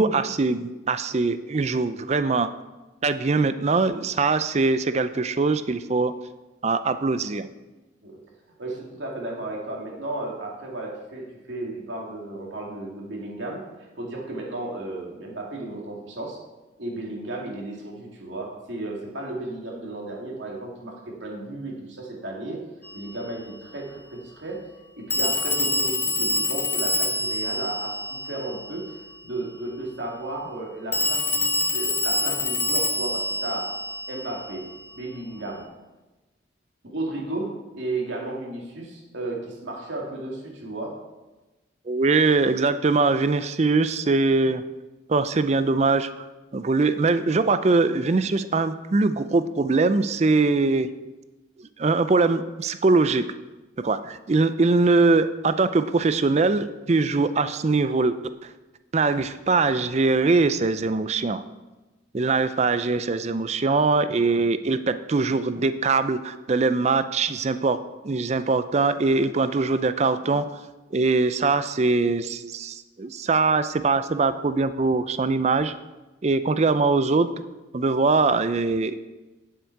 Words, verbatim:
assez, assez, il joue vraiment très bien maintenant. Ça, c'est quelque chose qu'il faut euh, applaudir. Oui, je suis tout à fait d'accord avec toi. Maintenant, euh, après, voilà, tu fais, tu fais, tu parles de, on parle de, de Bellingham. Pour dire que maintenant, euh, Mbappé il est monté en puissance et Bellingham il est descendu, tu vois. C'est euh, c'est pas le Bellingham de l'an dernier, par exemple, qui marquait plein de buts et tout ça cette année. Bellingham a été très très très discret. Et puis après, je pense que l'attaque du Real a, a souffert un peu de, de, de savoir euh, la place, euh, la place des joueurs, tu vois, parce que tu as Mbappé, Bellingham, Rodrigo et également Vinicius euh, qui se marchaient un peu dessus, tu vois. Oui, exactement. Vinicius, c'est oh, bien dommage pour lui. Mais je crois que Vinicius a un plus gros problème, c'est un, un problème psychologique, je crois. Il, il ne, en tant que professionnel qui joue à ce niveau, il n'arrive pas à gérer ses émotions. Il n'arrive pas à gérer ses émotions et il pète toujours des câbles dans les matchs import, importants et il prend toujours des cartons. Et ça, c'est ça, c'est pas, c'est pas trop bien pour son image. Et contrairement aux autres, on peut voir, et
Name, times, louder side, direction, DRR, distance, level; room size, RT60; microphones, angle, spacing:
voice 1, 0.0-2.5 3.0-6.1 6.6-7.5 41.9-44.6 45.1-46.1 46.5-50.9 51.8-53.2 53.8-58.2 58.9-61.4 62.1-67.8 68.0-70.5 70.9-75.7 76.2-77.3 77.7-79.0, right 3 dB, 35° right, 12 dB, 0.4 m, -22 dB
voice 2, 8.6-13.6 14.0-16.4 16.8-22.6 22.9-24.6 25.0-31.2 31.7-33.7 34.1-34.7 34.9-35.7 36.8-37.5 37.8-40.9, right 2 dB, 75° right, -2 dB, 2.3 m, -34 dB
Telephone, 22.8-23.0 25.1-28.8 30.9-34.6, left 2 dB, 10° left, 1.0 m, -26 dB
9.7 x 7.5 x 4.6 m, 1.1 s
head